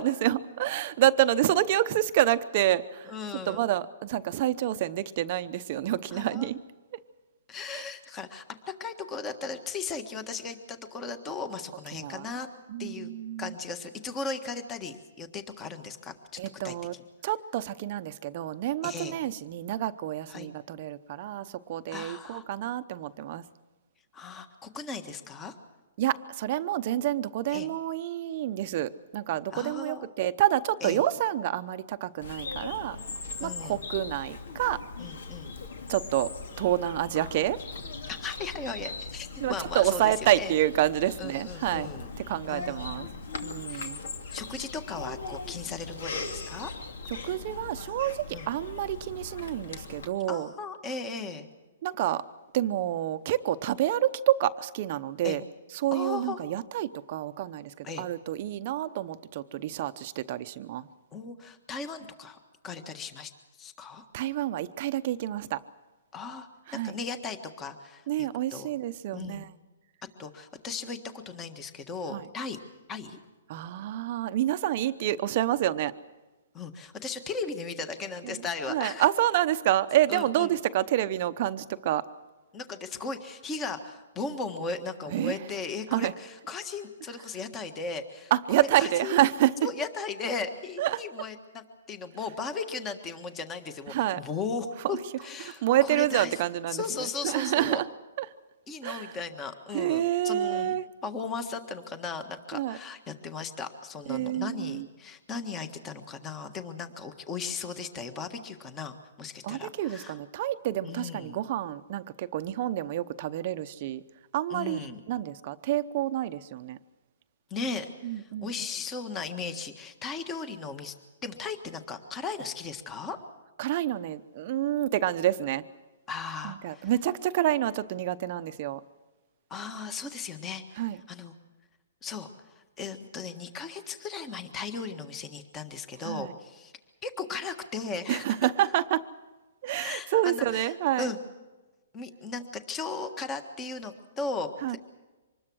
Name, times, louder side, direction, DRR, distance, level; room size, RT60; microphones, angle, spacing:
voice 1, 0.0-3.1 3.5-6.6 7.7-7.8 11.9-12.3 12.7-13.5 16.4-16.9 17.2-23.4 26.0-33.0 33.4-34.8 35.9-36.3 36.6-37.6 39.4-41.9 42.3-43.1 43.4-44.0 47.1-50.5 51.8-52.2 52.5-55.4 55.7-60.9 64.1-65.6 66.7-67.0 68.1-69.5 72.1-72.2 73.5-75.9 78.3-78.4 78.7-82.0 85.1-85.4 85.9-86.1 88.3-89.5 90.8-91.0 93.9-94.2 95.4-96.8 97.2-97.9 98.2-98.3 98.8-99.2 99.7-100.8 102.5-102.8 104.1-104.9 109.4-114.0 114.3-114.8 115.1-116.8 118.0-118.5 123.6-125.6 126.4-128.8 130.8-131.0 136.0-136.3 138.1-139.0 139.6-141.1 144.6-144.8, right 13 dB, 40° right, 11 dB, 0.8 m, -28 dB
voice 2, 3.1-3.7 6.1-6.5 7.5-12.5 12.8-13.1 13.4-16.1 16.6-16.7 18.8-19.2 20.3-20.5 21.9-22.4 24.1-25.5 27.5-27.7 29.5-30.1 30.8-31.0 33.4-33.8 35.0-35.5 38.1-40.5 41.2-42.1 42.5-42.8 43.7-43.9 44.3-46.7 48.3-48.5 50.3-51.4 55.2-55.4 55.9-56.4 57.8-58.1 61.1-62.4 62.6-63.3 63.6-64.0 66.1-68.7 69.1-69.5 70.2-72.6 72.9-73.2 76.5-79.0 80.1-80.5 82.5-89.2 89.6-96.4 96.7-97.8 98.7-100.7 101.0-110.1 110.8-111.4 114.5-115.0 117.5-120.9 121.2-123.2 126.1-126.9 129.5-131.3 132.0-136.7 137.0-138.5 139.7-141.2 141.9-144.8, left 4 dB, 15° left, 9 dB, 1.5 m, -37 dB
Bird vocalization bird call bird song, 32.2-50.1, left 3 dB, 70° left, 2.8 m, -40 dB
25.0 x 20.5 x 6.3 m, 1.2 s
hypercardioid pair, 160°, 0 cm